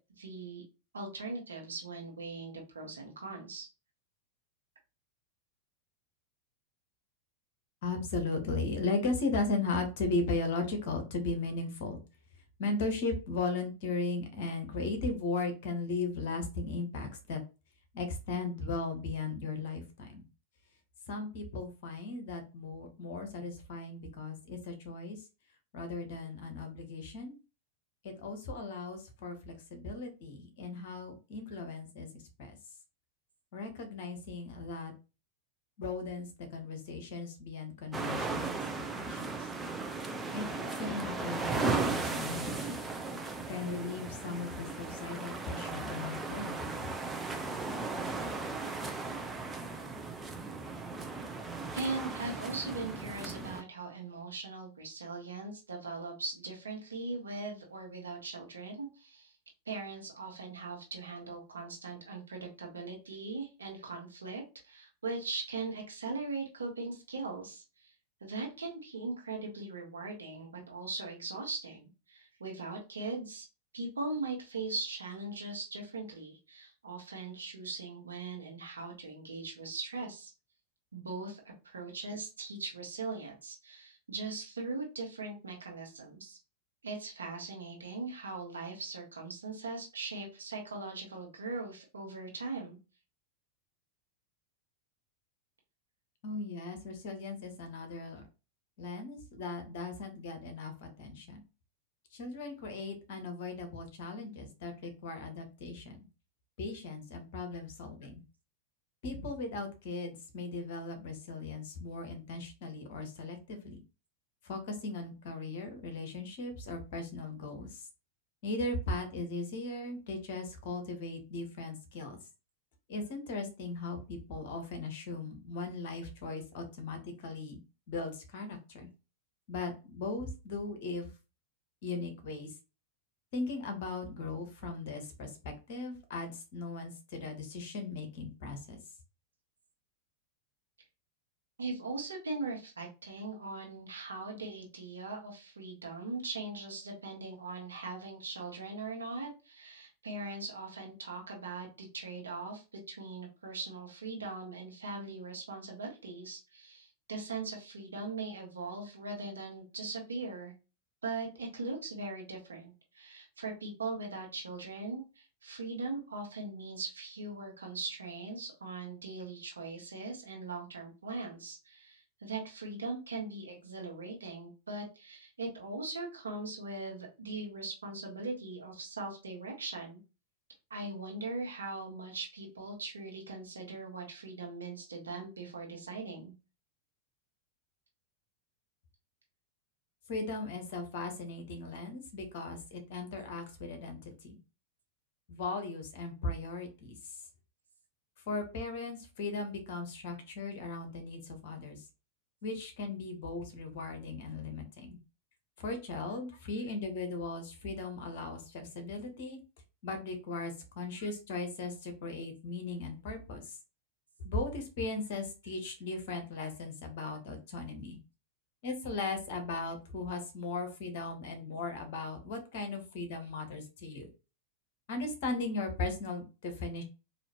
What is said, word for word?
the alternatives when weighing the pros and cons. Absolutely. Legacy doesn't have to be biological to be meaningful. Mentorship, volunteering, and creative work can leave lasting impacts that extend well beyond your lifetime. Some people find that more, more satisfying because it's a choice rather than an obligation. It also allows for flexibility in how influence is expressed. Recognizing that broadens the conversations beyond convenience. Interesting conversations can relieve some of the societal pressure on impact. And I've also been curious about how emotional resilience develops differently with or without children. Parents often have to handle constant unpredictability and conflict, which can accelerate coping skills. That can be incredibly rewarding, but also exhausting. Without kids, people might face challenges differently, often choosing when and how to engage with stress. Both approaches teach resilience, just through different mechanisms. It's fascinating how life circumstances shape psychological growth over time. Oh, yes, resilience is another lens that doesn't get enough attention. Children create unavoidable challenges that require adaptation, patience, and problem solving. People without kids may develop resilience more intentionally or selectively, focusing on career, relationships, or personal goals. Neither path is easier, they just cultivate different skills. It's interesting how people often assume one life choice automatically builds character, but both do if unique ways. Thinking about growth from this perspective adds nuance to the decision making process. I've also been reflecting on how the idea of freedom changes depending on having children or not. Parents often talk about the trade off between personal freedom and family responsibilities. The sense of freedom may evolve rather than disappear, but it looks very different. For people without children, freedom often means fewer constraints on daily choices and long term plans. That freedom can be exhilarating, but it also comes with the responsibility of self direction. I wonder how much people truly consider what freedom means to them before deciding. Freedom is a fascinating lens because it interacts with identity, values, and priorities. For parents, freedom becomes structured around the needs of others, which can be both rewarding and limiting. For a child, free individuals, freedom allows flexibility but requires conscious choices to create meaning and purpose. Both experiences teach different lessons about autonomy. It's less about who has more freedom and more about what kind of freedom matters to you. Understanding your personal definition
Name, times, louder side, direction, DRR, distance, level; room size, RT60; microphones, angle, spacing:
voice 1, 0.1-0.6 0.9-3.7 51.7-59.3 59.7-67.9 68.2-73.4 73.7-80.3 80.9-86.4 86.8-92.8 141.6-160.5 161.0-180.0 180.7-186.3, right 3 dB, 75° right, 1 dB, 1.1 m, -40 dB
voice 2, 7.8-12.0 12.6-17.4 17.9-20.3 21.1-25.2 25.7-27.4 28.0-32.1 32.4-32.6 33.5-34.9 35.8-39.5 40.3-42.8 43.5-46.8 96.2-98.2 98.8-101.4 102.1-106.0 106.6-108.2 109.0-113.8 114.4-117.8 118.4-122.2 122.9-127.6 127.9-128.9 129.5-131.1 131.8-132.5 133.3-138.8 190.1-194.4 195.3-197.0 198.3-201.8 202.4-205.0 205.6-209.4 209.8-213.4 214.2-218.0 218.6-224.1 224.9-226.8, left 3 dB, 55° left, 6 dB, 1.1 m, -37 dB
sound 1, 37.9-53.6, right 3 dB, 10° right, 0.6 m, -36 dB
4.1 x 2.7 x 3.0 m, 0.31 s
figure-of-eight pair, 90°, 0 cm